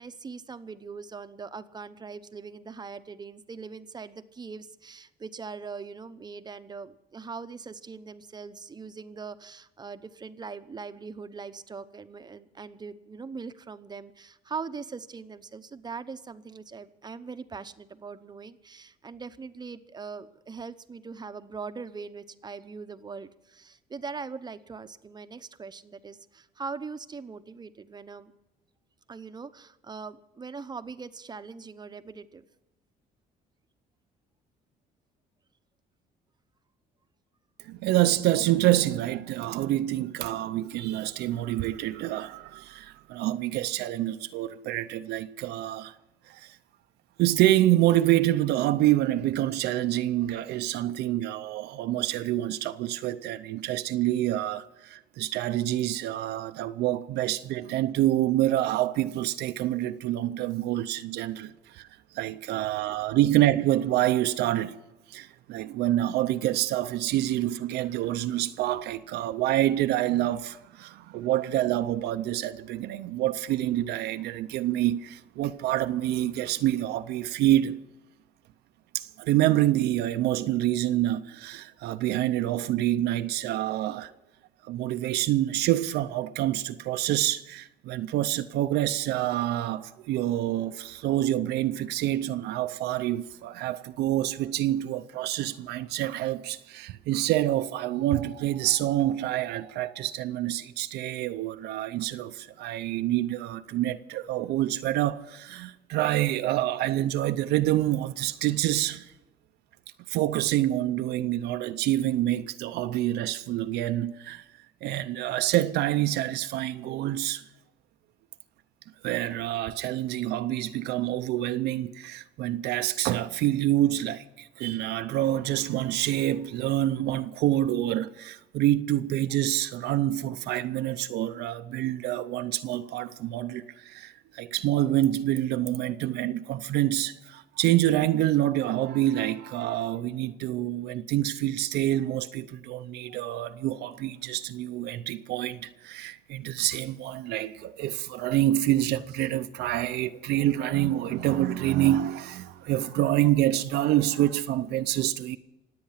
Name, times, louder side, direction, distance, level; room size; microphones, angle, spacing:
voice 1, 0.0-28.3 29.1-32.4 62.5-63.2, right 5 dB, 25° right, 0.8 m, -41 dB
voice 2, 37.6-45.9 46.3-46.6 47.2-61.9 62.1-64.8 65.1-77.8 78.9-84.1 84.6-109.1 110.1-114.4 114.8-117.4 119.0-155.4, right 14 dB, 80° right, 0.6 m, -27 dB
25.5 x 8.6 x 5.7 m
cardioid pair, 110°, 17 cm